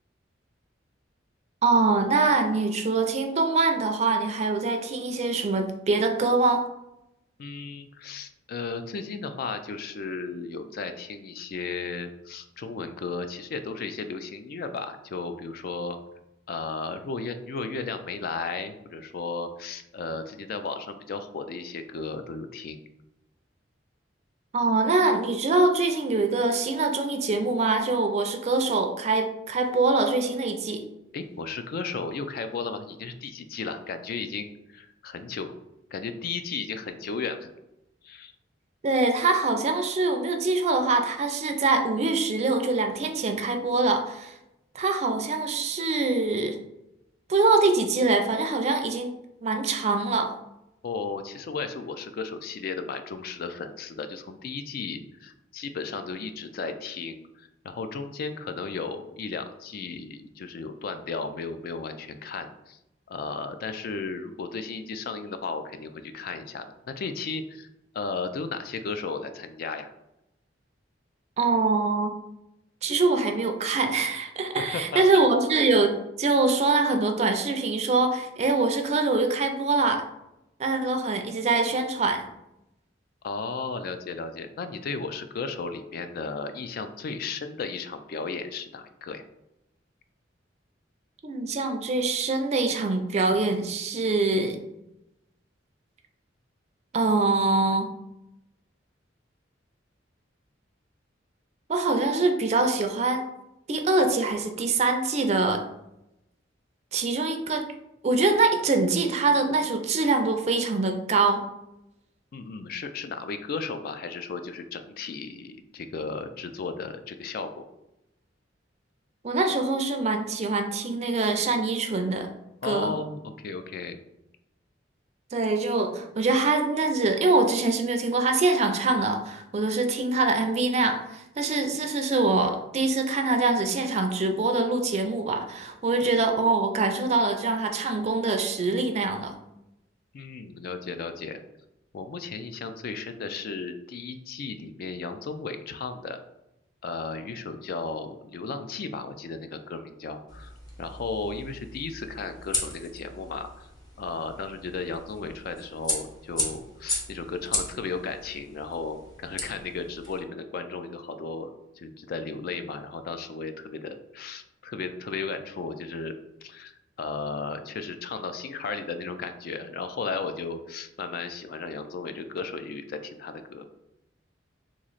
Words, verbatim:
哦，那你除了听动漫的话，你还有在听一些什么别的歌吗？嗯，呃，最近的话就是有在听一些中文歌，其实也都是一些流行音乐吧。就比如说，呃，若月若月亮没来，或者说，呃，最近在网上比较火的一些歌都有听。哦，那你知道最近有一个新的综艺节目吗？就《我是歌手》开开播了最新的一季。诶，我是歌手又开播了吗？已经是第几季了？感觉已经很久，感觉第一季已经很久远了。对，它好像是我没有记错的话，它是在五月十六，就两天前开播了。它好像是不知道第几季嘞，反正好像已经蛮长了。哦，其实我也是《我是歌手》系列的蛮忠实的粉丝的，就从第一季基本上就一直在听，然后中间可能有一两季就是有断掉，没有没有完全看，呃，但是如果最新一季上映的话，我肯定会去看一下的。那这一期，呃，都有哪些歌手来参加呀？哦，其实我还没有看，但是我是有就刷了很多短视频说，诶，我是歌手又开播了，大家都很一直在宣传。哦，了解了解。那你对《我是歌手》里面的印象最深的一场表演是哪一个呀？印象最深的一场表演是，嗯、我好像是比较喜欢第二季还是第三季的其中一个，我觉得那一整季它的那首质量都非常的高。嗯嗯，是是哪位歌手吗？还是说就是整体这个制作的这个效果？我那时候是蛮喜欢听那个单依纯的歌。哦，OK OK，对，就我觉得他那子，因为我之前是没有听过他现场唱的，我都是听他的 M V 那样。但是这次是我第一次看他这样子现场直播的录节目吧，我就觉得哦，我感受到了这样他唱功的实力那样的。嗯，了解了解。我目前印象最深的是第一季里面杨宗纬唱的，呃，有一首叫《流浪记》吧，我记得那个歌名叫。然后因为是第一次看歌手那个节目嘛，呃，当时觉得杨宗纬出来的时候就那首歌唱的特别有感情，然后当时看那个直播里面的观众有好多就就在流泪嘛，然后当时我也特别的特别特别有感触，就是呃，确实唱到心坎儿里的那种感觉。然后后来我就慢慢喜欢上杨宗纬这个歌手，也在听他的歌。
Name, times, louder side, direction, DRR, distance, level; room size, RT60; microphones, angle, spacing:
voice 1, 1.6-6.7 24.5-30.8 38.8-44.3 44.7-46.6 47.3-49.1 49.4-50.3 71.4-72.2 72.8-80.0 80.6-82.2 91.2-94.6 96.9-97.9 101.7-103.2 103.7-105.6 106.9-107.7 108.0-111.4 119.2-122.3 122.6-123.0 125.3-139.3, right 3 dB, 35° right, 6 dB, 0.4 m, -24 dB
voice 2, 7.4-16.0 16.5-22.8 31.1-35.5 35.9-37.5 38.0-38.3 50.8-62.8 63.1-66.6 67.0-67.7 67.9-69.9 74.6-75.0 83.2-89.2 112.3-117.6 122.6-124.0 140.1-141.4 141.9-146.2 146.8-150.5 150.8-153.7 154.0-161.5 161.8-173.6, left 4 dB, 55° left, 9 dB, 0.3 m, -35 dB
sound 1, 150.3-160.2, left 1 dB, 20° left, 0.7 m, -36 dB
3.0 x 2.4 x 3.9 m, 0.88 s
head